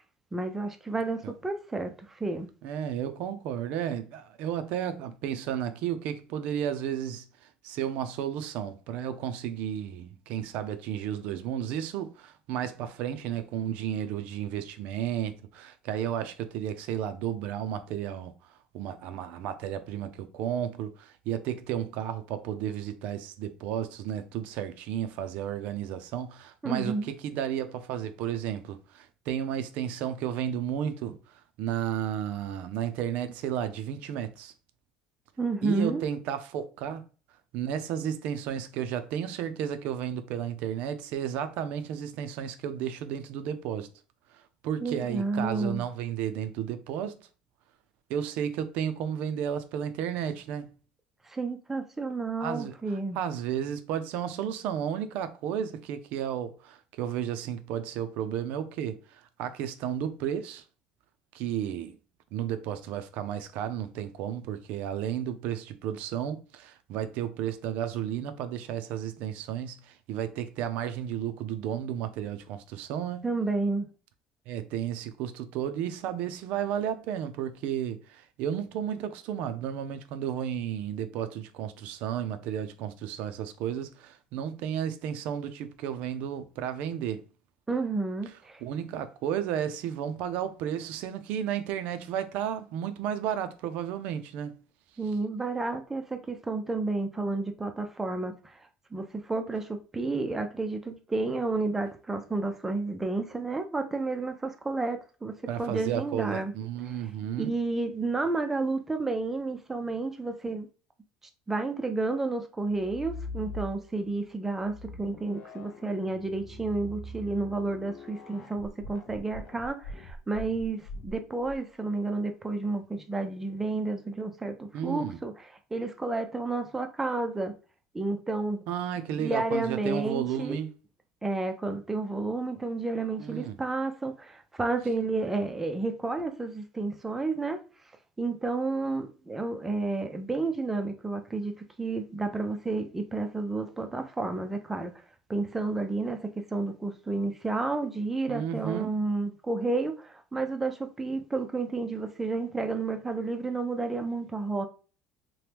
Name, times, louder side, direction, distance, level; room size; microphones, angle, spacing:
voice 1, 0.3-2.5 26.6-27.1 35.4-36.0 44.8-45.9 51.3-53.2 73.2-73.9 87.7-88.6 95.0-105.3 105.6-106.5 107.4-110.7 111.5-125.3 125.7-127.5 127.9-128.6 129.2-130.6 131.2-137.6 138.2-141.5 141.8-144.9 145.3-154.7, right 3 dB, 10° right, 0.4 m, -31 dB
voice 2, 2.6-34.5 35.6-37.0 37.5-43.9 44.3-47.3 48.1-50.7 52.4-60.6 61.3-62.0 62.3-73.3 74.5-87.2 88.6-94.6 105.5-107.5 124.7-125.2 128.7-130.7 133.2-133.6 148.3-149.0, right 9 dB, 65° right, 0.4 m, -33 dB
sound 1, 112.7-114.1 114.6-121.6, left 1 dB, 50° left, 0.5 m, -42 dB
2.9 x 2.1 x 3.3 m
cardioid pair, 145°, 3 cm